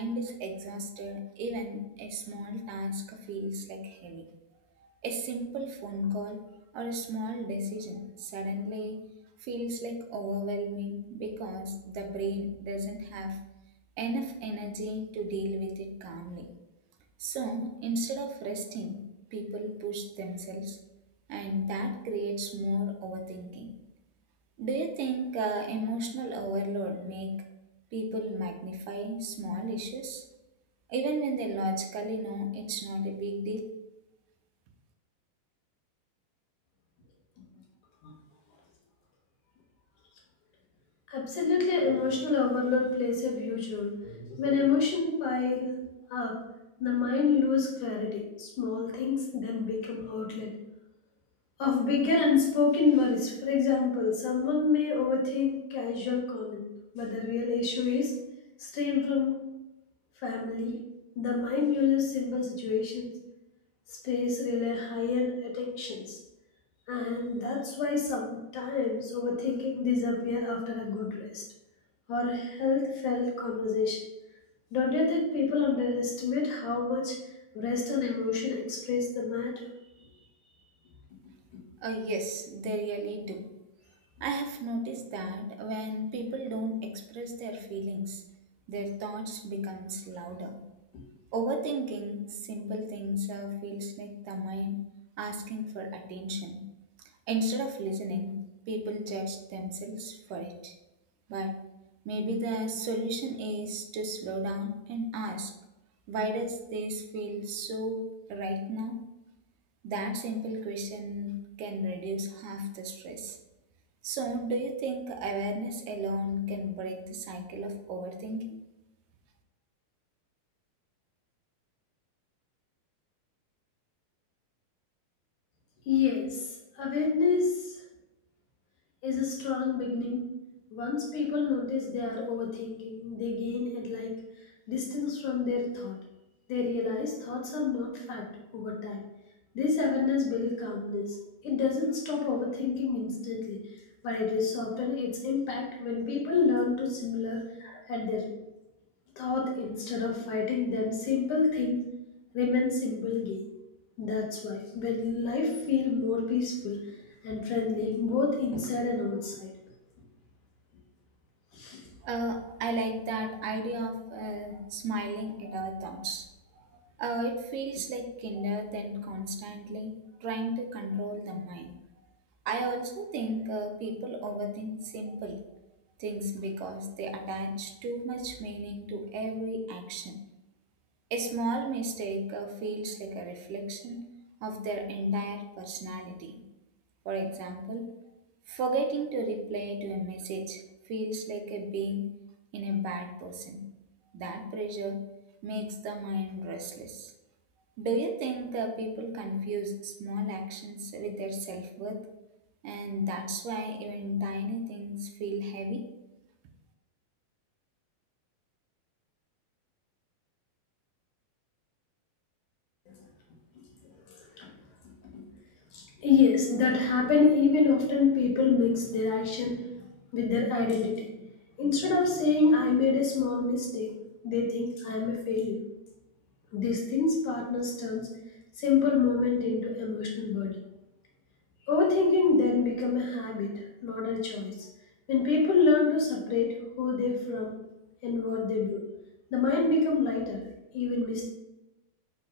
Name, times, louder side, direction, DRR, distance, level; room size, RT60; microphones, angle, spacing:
voice 1, 0.0-4.3 4.8-6.4 6.7-9.0 9.4-13.4 14.0-16.5 17.2-19.0 19.3-20.8 21.3-23.7 24.6-27.4 27.9-30.2 30.9-33.6 81.8-83.5 84.2-88.2 88.7-90.6 91.3-94.8 95.2-96.6 97.3-98.4 98.7-100.7 101.3-101.5 102.1-105.5 106.1-108.0 108.3-109.0 109.8-113.4 114.0-118.4 162.0-166.3 166.7-169.9 170.2-171.7 172.5-175.4 176.0-180.2 181.1-184.0 184.4-186.4 187.1-187.9 188.5-192.1 192.5-193.6 194.1-195.0 195.4-197.1 197.8-202.0 202.6-205.8, right 1 dB, 75° right, 5 dB, 2.3 m, -34 dB
voice 2, 41.1-45.8 46.1-46.4 46.8-50.5 51.6-56.6 56.9-58.1 58.6-59.3 60.2-60.8 61.2-63.1 63.9-66.2 66.9-71.4 72.1-74.1 74.7-77.2 77.5-79.5 125.9-126.5 126.8-127.7 129.0-130.3 130.7-134.1 134.7-136.0 136.5-139.0 139.5-141.2 141.4-143.6 144.0-148.3 149.2-151.8 152.3-153.4 154.0-156.9 157.2-159.5 161.5-161.8 214.4-214.5 215.0-215.2 215.7-219.7 220.1-221.0 221.6-223.9 224.2-225.6 226.5-228.1 228.6-230.6 231.7-234.7 235.1-237.5 238.0-238.8 239.3-240.4 240.7-241.3, left 4 dB, 65° left, -1 dB, 2.5 m, -28 dB
5.8 x 4.4 x 5.8 m, 0.96 s
omnidirectional pair, 4.3 m